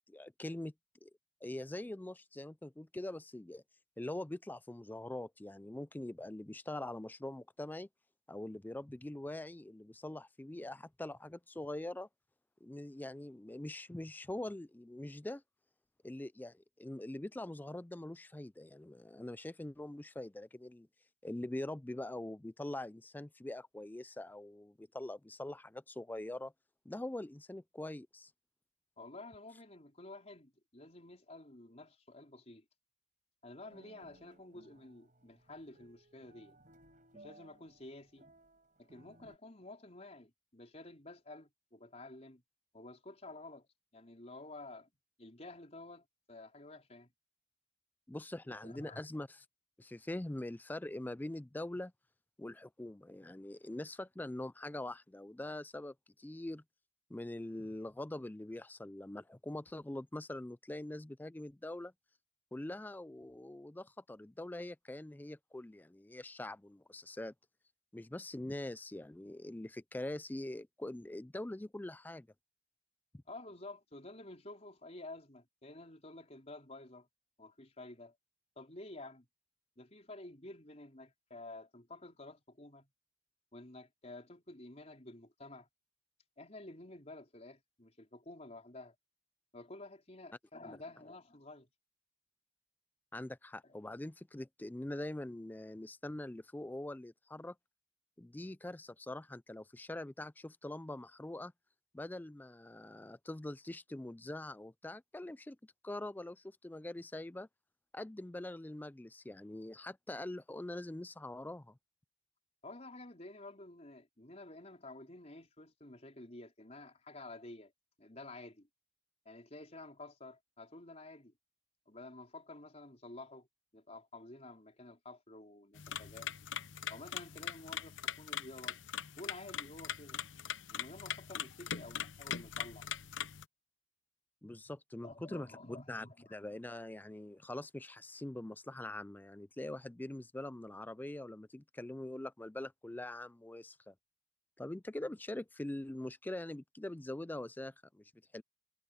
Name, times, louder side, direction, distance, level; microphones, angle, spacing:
voice 1, 0.1-0.7 1.0-1.1 1.4-3.6 4.0-7.9 8.3-12.1 12.6-15.4 16.0-20.9 21.2-26.5 26.9-28.3 48.1-49.4 49.8-51.9 52.4-56.6 57.1-61.9 62.5-67.3 67.9-72.3 90.7-90.8 93.1-97.6 98.2-101.5 101.9-107.5 107.9-111.7 134.4-135.5 135.9-136.1 136.3-143.9 144.6-148.4, left 1 dB, 10° left, 0.4 m, -43 dB
voice 2, 29.0-32.6 33.4-36.6 37.1-38.3 38.8-42.4 42.7-43.7 43.9-44.9 45.2-47.1 48.6-49.0 73.3-77.1 77.4-78.2 78.6-79.3 79.8-82.9 83.5-85.7 86.4-88.9 89.5-91.7 93.6-93.7 112.6-117.7 118.0-118.7 119.2-121.3 121.9-123.5 123.7-126.3 126.9-128.8 129.2-130.2 130.7-132.9 135.0-136.4, left 2 dB, 35° left, 4.4 m, -51 dB
sound 1, 33.6-39.4, right 2 dB, 45° right, 5.0 m, -62 dB
sound 2, 125.7-133.4, left 9 dB, 90° left, 0.7 m, -41 dB
head